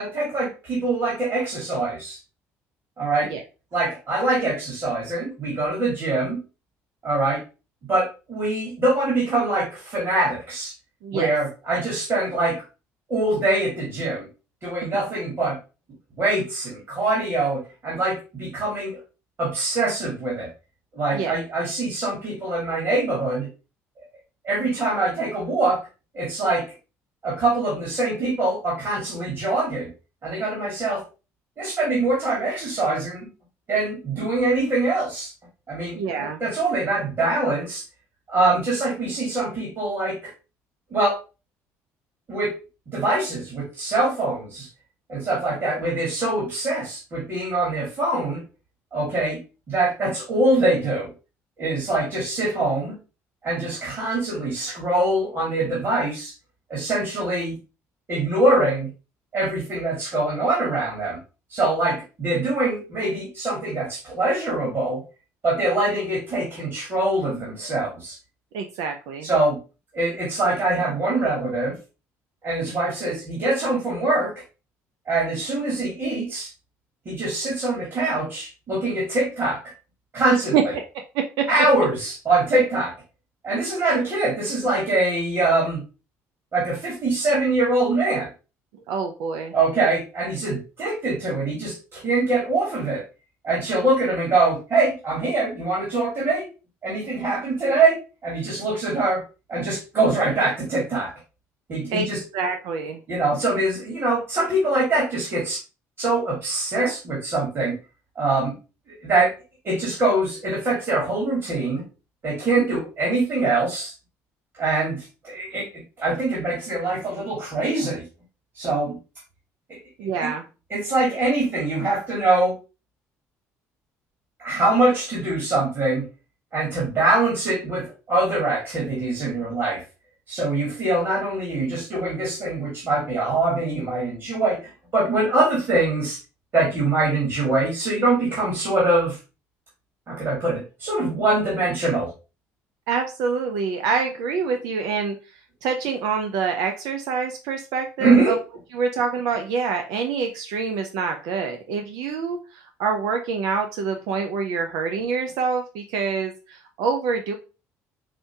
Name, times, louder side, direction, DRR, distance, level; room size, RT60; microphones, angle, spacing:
voice 1, 0.0-2.2 3.0-3.3 3.7-6.4 7.0-7.4 7.9-10.7 11.1-12.6 13.1-14.3 14.6-15.6 16.2-19.0 19.4-20.5 20.9-23.5 24.0-24.1 24.4-25.8 26.1-26.7 27.2-29.9 30.2-31.0 31.6-33.3 33.7-35.3 35.7-37.8 38.3-40.3 40.9-41.2 42.3-42.5 42.9-44.7 45.1-48.4 48.9-49.4 49.7-51.1 51.6-53.0 53.4-56.3 56.7-57.6 58.1-58.9 59.3-61.2 61.5-65.0 65.4-68.2 69.2-69.6 69.9-71.8 72.4-74.3 75.1-76.5 77.1-79.6 80.1-80.5 81.5-82.9 83.4-85.8 86.5-88.3 89.5-93.0 93.4-96.5 96.8-99.2 99.5-101.1 101.7-102.2 103.1-105.6 106.0-107.8 108.2-108.6 108.9-109.3 109.6-111.8 112.2-113.9 114.6-118.1 118.5-119.0 119.7-119.8 120.2-120.3 120.7-122.5 124.4-126.1 126.5-129.8 130.3-136.2 136.5-139.2 140.1-142.1 148.0-148.4, right 2 dB, 45° right, -4 dB, 2.3 m, -23 dB
voice 2, 11.0-11.3 21.1-21.4 36.0-36.4 68.5-69.3 80.5-80.6 81.2-81.4 88.9-89.5 101.9-103.0 120.0-120.4 142.9-145.2 145.6-148.4 148.7-157.3, right 5 dB, 75° right, 5 dB, 0.6 m, -26 dB
5.1 x 2.7 x 3.4 m, 0.31 s
supercardioid pair, 75°, 7 cm